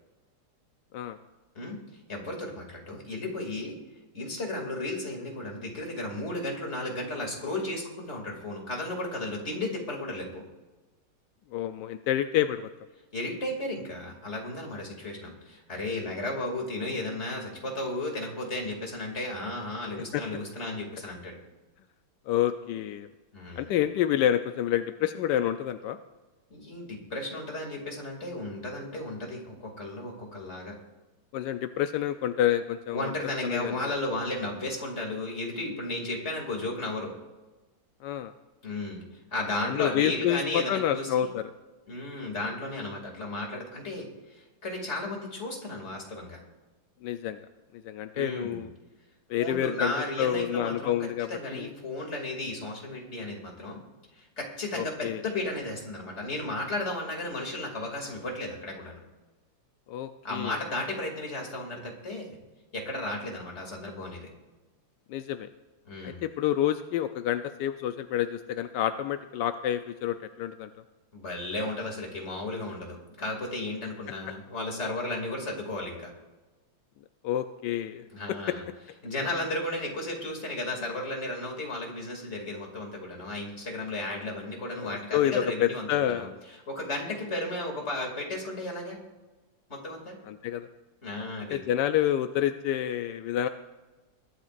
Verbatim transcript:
ఆ! హ్మ్. ఎవ్వరితోటి మాట్లాడడు. ఎళ్ళిపోయి ఇన్‌స్టాగ్రామ్‌లో రీల్స్ అయన్నీ కూడాను దగ్గర దగ్గర మూడు గంటలు, నాలుగు గంటలు అలా స్క్రోల్ చేసుకుంటా ఉంటాడు ఫోను. కదలను కూడా కదలడు. తిండి తిప్పలు కూడా లెవ్వు. ఓమ్మో! ఇంత అడిక్ట్ అయిపోయాడు మొత్తం. ఎడిక్ట్ అయిపోయారింకా. అలాగుందనమాట సిట్యుయేషను. "అరేయ్! లెగరా బాబు తిను ఏదన్నా సచ్చిపోతావు తినకపోతే" అని జెప్పేసనంటే, "ఆ! ఆ! లెగుస్తున్నా, లెగుస్తున్నా" అని జెప్పేసనంటాడు. ఓకే. హ్మ్. అంటే ఏంటి వీళ్ళేమైనా కొంచెం వీళ్ళకి డిప్రెషన్ గూడా ఏమైనా ఉంటదంటావా? ఈ డిప్రెషన్ ఉంటదా అని జెప్పేసనంటే, ఉంటదంటే ఉంటది. ఒక్కొక్కళ్ళు ఒక్కొక్కలాగా. కొంచెం డిప్రెషన్ కొంటే కొంచెం ఒంటరితనంగా ఒంటరితనం గాని వాళ్ళలో వాళ్ళే నవ్వేసుకుంటాలు. ఎదుటి ఇప్పుడు నేను చెప్పాననుకో జోక్ నవ్వరు. ఆ! హ్మ్. ఆ దాంట్లో అందులో రీల్స్ నేను చూసి గాని మాత్రం ఏదైనా నస్ చూసి నవ్వుతారు. హ్మ్. దాంట్లోనే అనమాట. అట్లా మాట్లాడతా అంటే ఇక్కడ నేను చాలా మందిని చూస్తున్నాను వాస్తవంగా. నిజంగా. నిజంగా. అంటే హ్మ్. నువ్వు వేరే ఫోన్లు వేరే నా కంట్రీస్‌లో రియల్ లైఫ్‌లో ఉన్న మాత్రం అనుభవం ఉంది గాబట్టి ఖచ్చితంగాను ఈ ఫోన్లనేది, ఈ సోషల్ మీడియా అనేది మాత్రం ఖచ్చితంగా ఓకే. పెద్ద పీటనేదేస్తుందనమాట. నేను మాట్లాడదామన్నా గాని మనుషులు నాకు అవకాశం ఇవ్వట్లేదు అక్కడ కూడాను. ఆ ఓకే. మాట దాటే ప్రయత్నమే చేస్తా ఉన్నారు తప్పితే, ఎక్కడ రాట్లేదనమాట ఆ సందర్భం అనేది. నిజమే. హ్మ్. అయితే ఇప్పుడు రోజుకి ఒక గంట సేపు సోషల్ మీడియా చూస్తే గనుక ఆటోమేటిక్ లాక్ అయ్యే ఫీచర్ ఒకటి ఎట్లుంటదంటావు? భలే ఉంటదసలకి మామూలుగా ఉండదు. కాకపోతే ఏంటనుకున్నా, వాళ్ళ సర్వర్‌లన్నీ కూడా సర్దుకోవాలింక. ఓకే. ఆ! జనాలందరూ కూడాను ఎక్కువ సేపు చూస్తేనే కదా! సర్వర్‌లన్నీ రన్ అవుతాయి. వాళ్ళకి బిజినెస్‌లు జరిగేది మొత్తం అంతా కూడాను. ఆ ఇన్‌స్టాగ్రామ్‌లో యాడ్‌లు అవన్నీ కూడాను ఓహ్! సో, వాటికి అంతే కదా ఇదొక రెవెన్యూ పెద్ద అంతా కూడాను. ఒక గంటకి పెర్మే ఒక ప పెట్టేసుకుంటే ఎలాగా మొత్తం అంతా? అంతే గదా! ఆ! అంటే అది. జనాలు ఉద్ధరించే విధానం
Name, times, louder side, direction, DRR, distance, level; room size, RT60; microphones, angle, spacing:
voice 1, 2.1-3.8 4.1-10.4 13.1-21.4 23.3-23.8 26.5-30.8 32.9-37.1 38.6-39.0 39.3-41.3 41.9-46.4 48.1-48.7 49.4-53.8 54.1-59.0 60.2-62.4 62.7-64.3 65.8-66.2 71.1-76.1 78.1-78.6 79.0-86.3 86.7-89.0 89.7-90.2 91.0-91.6, left 2 dB, 30° left, 0 dB, 2.7 m, -34 dB
voice 2, 11.5-12.7 20.1-20.2 22.3-23.1 23.6-26.0 31.3-33.1 33.4-33.9 38.0-38.3 39.6-41.4 47.0-47.4 47.7-48.7 49.3-51.7 54.7-55.2 59.9-60.6 65.1-65.5 66.0-70.7 77.2-78.5 84.7-86.3 90.3-90.7 91.5-93.5, left 11 dB, 75° left, 9 dB, 1.0 m, -28 dB
22.0 x 12.0 x 2.5 m, 1.2 s
omnidirectional pair, 2.4 m